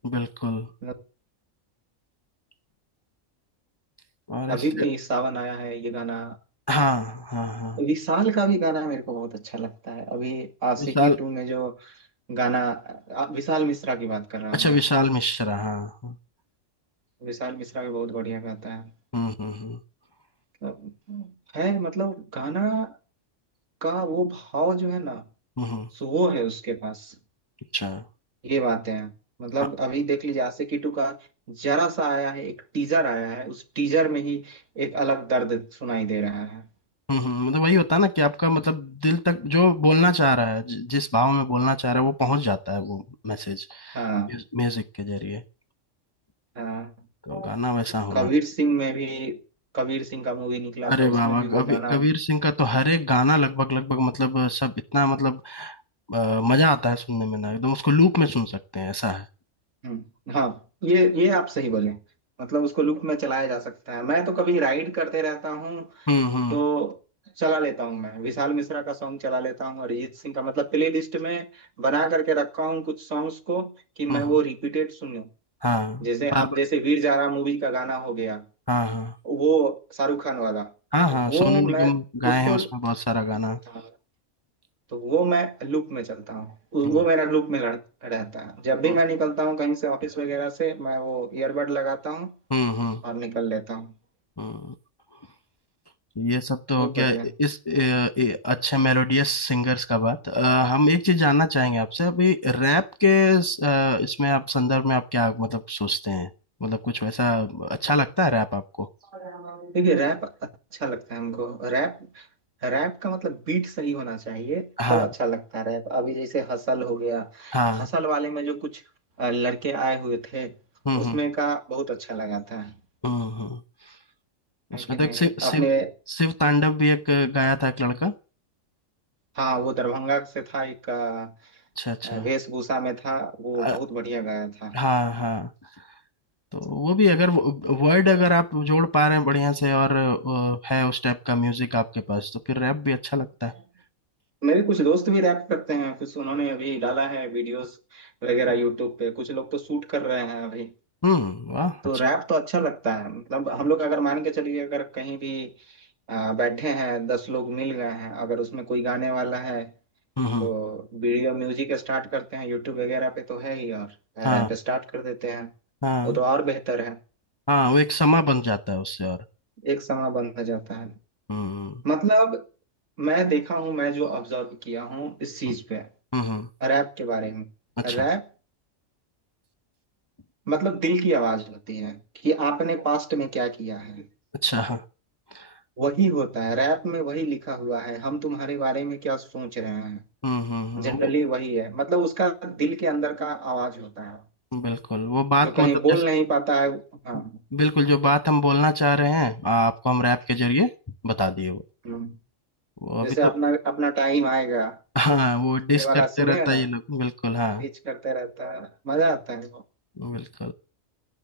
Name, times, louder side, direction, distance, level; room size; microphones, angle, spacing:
voice 1, 0.0-0.7 4.3-4.9 6.7-7.8 10.8-11.2 14.5-16.1 19.1-19.8 25.6-25.9 27.7-28.0 29.6-29.7 37.1-45.4 47.2-48.3 50.8-55.8 56.1-59.3 66.1-66.6 74.1-74.2 75.6-76.6 78.7-79.2 80.9-83.6 88.8-88.9 92.5-93.0 94.4-94.7 96.2-106.3 106.6-108.9 114.8-115.1 117.5-117.9 120.9-121.2 123.0-123.6 123.9-124.0 124.7-125.7 126.1-128.1 131.8-132.3 133.6-133.8 134.7-135.5 136.5-143.5 151.0-151.8 160.2-160.5 164.2-164.5 165.8-166.2 167.5-169.2 171.3-171.8 176.1-176.5 177.8-178.0 184.4-184.8 185.3-185.5 190.2-191.1 194.5-196.0 197.1-200.7 201.0-201.6 202.8-203.2 204.9-207.6 210.0-210.5, left 1 dB, 25° left, 0.6 m, -23 dB
voice 2, 4.5-6.4 7.8-11.9 12.3-14.8 17.2-18.8 20.6-23.0 23.8-25.2 25.9-27.1 28.4-29.1 29.4-31.2 31.5-36.6 43.9-44.3 46.6-46.9 47.3-47.6 48.1-49.4 49.7-52.0 59.8-62.0 62.4-66.1 66.5-67.0 67.4-73.7 74.0-75.3 76.0-78.5 79.3-80.7 81.3-81.9 82.2-82.7 83.7-83.9 84.9-92.3 93.0-93.9 96.8-97.3 109.1-110.3 110.7-112.3 112.6-118.8 119.2-120.5 120.9-122.7 124.7-125.9 129.4-131.3 132.0-134.8 144.4-150.7 151.8-155.5 156.1-159.7 160.4-165.5 166.0-167.0 169.6-170.9 171.8-172.4 173.0-175.9 176.6-177.4 177.8-178.2 180.5-184.1 185.8-190.0 190.8-194.2 195.4-197.3 201.8-202.2 203.0-204.8 205.7-206.7 207.6-209.6, right 3 dB, 70° right, 2.3 m, -26 dB
17.0 x 10.5 x 7.4 m
omnidirectional pair, 1.3 m